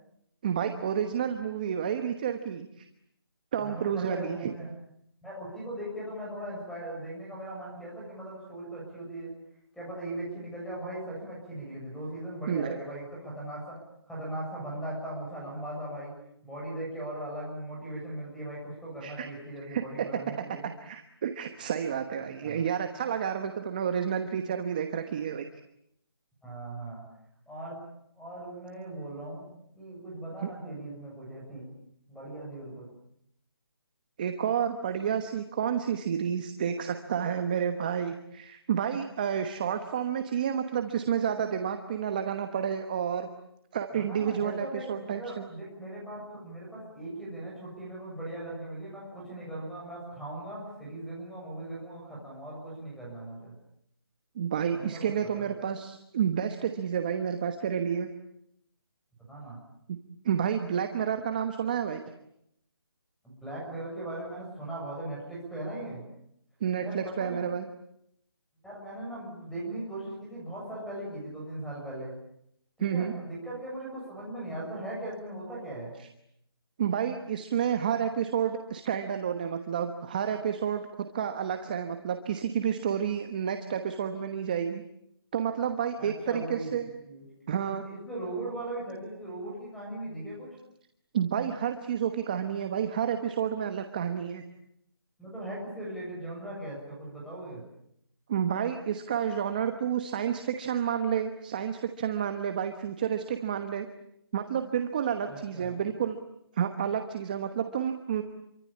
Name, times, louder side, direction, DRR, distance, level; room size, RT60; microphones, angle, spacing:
voice 1, 0.4-2.8 3.5-4.5 12.5-12.8 19.0-19.3 19.7-20.1 20.8-25.4 30.4-30.5 34.2-43.3 43.7-45.4 54.4-58.1 60.2-62.0 66.6-67.7 72.8-73.1 76.8-84.8 85.3-86.9 87.5-87.8 91.1-94.4 98.3-103.9 104.3-106.2 106.5-108.2, right 8 dB, 20° right, 7 dB, 1.2 m, -30 dB
voice 2, 3.6-4.7 5.2-9.3 9.7-13.8 14.0-16.1 16.4-20.7 22.4-22.6 26.4-27.0 27.5-27.8 28.1-29.5 29.7-31.7 32.1-32.9 43.9-53.5 54.8-55.5 59.3-59.6 63.2-66.0 66.8-67.4 68.6-72.1 72.8-75.9 86.0-87.2 87.8-90.5 95.2-97.6 105.3-105.8, right 1 dB, ahead, -5 dB, 6.9 m, -39 dB
27.0 x 24.5 x 8.7 m, 0.76 s
hypercardioid pair, 175°, 14 cm